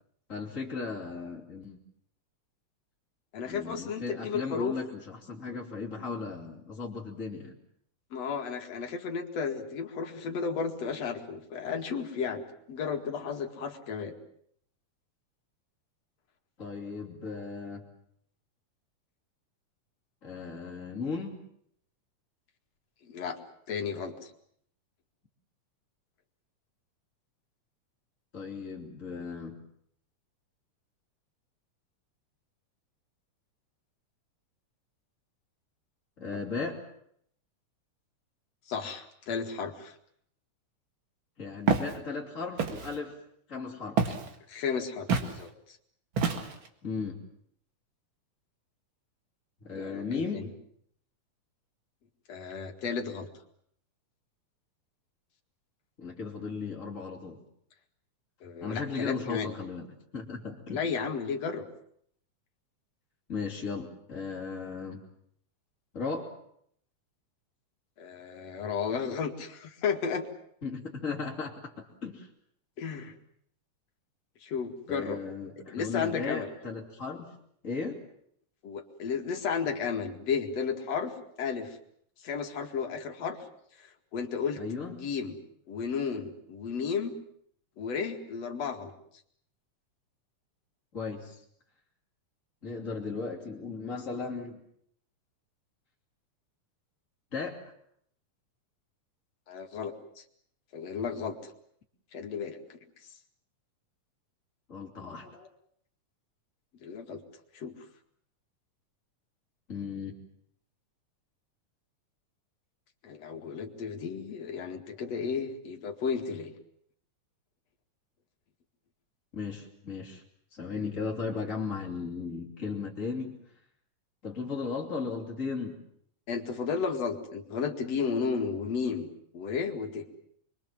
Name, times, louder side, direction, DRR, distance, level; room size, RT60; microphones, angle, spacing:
voice 1, 0.3-1.8 3.4-7.6 16.6-17.8 20.2-21.4 28.3-29.6 36.2-36.8 41.4-43.2 43.5-44.1 46.8-47.2 49.6-50.5 56.0-57.4 58.6-60.8 63.3-65.0 65.9-66.3 70.6-72.3 74.9-77.3 77.6-78.0 84.6-84.9 90.9-91.4 92.6-94.6 97.3-97.6 104.7-105.3 109.7-110.1 119.3-120.2 120.5-123.4 124.2-125.8, left 4 dB, 25° left, -3 dB, 3.2 m, -36 dB
voice 2, 3.3-4.8 8.1-14.1 23.0-23.4 23.7-24.3 38.7-39.9 44.5-45.8 49.7-50.5 52.3-53.3 58.4-59.5 60.7-61.7 68.0-70.3 72.8-73.1 74.4-75.2 75.7-76.5 78.6-81.8 82.2-83.4 83.8-84.6 84.9-85.4 85.7-87.1 87.8-88.9 99.5-100.2 100.7-101.5 102.1-102.8 105.1-105.5 106.8-107.2 107.5-107.7 113.0-116.6 126.3-129.1 129.3-130.0, left 6 dB, 55° left, 4 dB, 3.1 m, -33 dB
Walk footsteps, 41.7-41.9 42.6-43.0 44.0-44.3 45.1-45.3 46.2-46.7, right 5 dB, 45° right, 2.2 m, -27 dB
26.5 x 23.5 x 7.5 m, 0.68 s
omnidirectional pair, 3.7 m